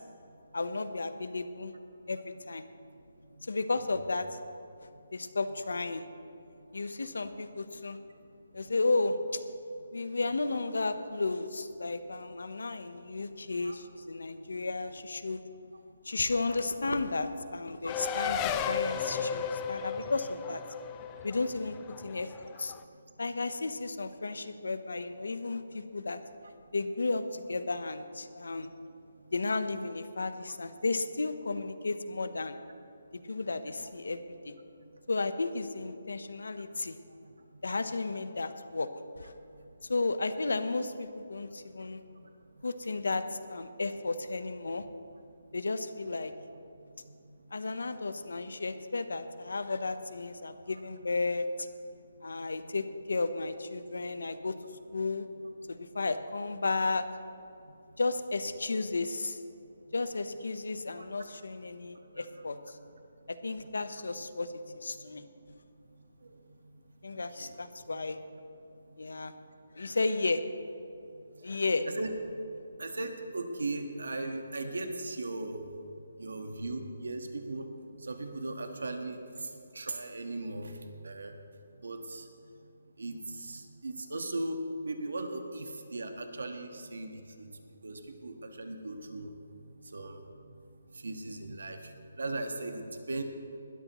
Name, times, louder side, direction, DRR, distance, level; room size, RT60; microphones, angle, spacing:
voice 1, 0.5-1.7 2.1-2.7 3.4-4.4 5.1-6.0 6.7-8.0 8.5-9.4 9.9-15.4 16.0-20.6 21.2-22.3 22.6-22.7 23.2-26.2 26.7-28.7 29.3-32.6 33.3-34.5 35.1-37.0 37.6-38.9 39.2-39.3 39.8-42.0 42.6-44.8 45.5-46.3 47.5-51.7 52.2-54.5 54.9-55.3 55.7-57.1 58.0-59.4 59.9-62.8 63.3-65.2 67.0-68.2 69.0-69.3 69.7-70.4 71.4-71.9, left 3 dB, 90° left, 10 dB, 0.9 m, -33 dB
Race car auto racing, 17.9-22.8, left 7 dB, 15° left, 0.3 m, -34 dB
voice 2, 72.8-75.6 76.2-77.7 78.0-79.5 79.7-80.8 81.0-81.3 81.8-82.3 83.0-84.6 84.8-87.1 87.4-87.5 87.8-89.3 89.8-90.2 90.9-91.9 92.2-93.2, right 2 dB, 90° right, 5 dB, 1.5 m, -38 dB
20.0 x 13.0 x 3.1 m, 2.7 s
hypercardioid pair, 175°, 0 cm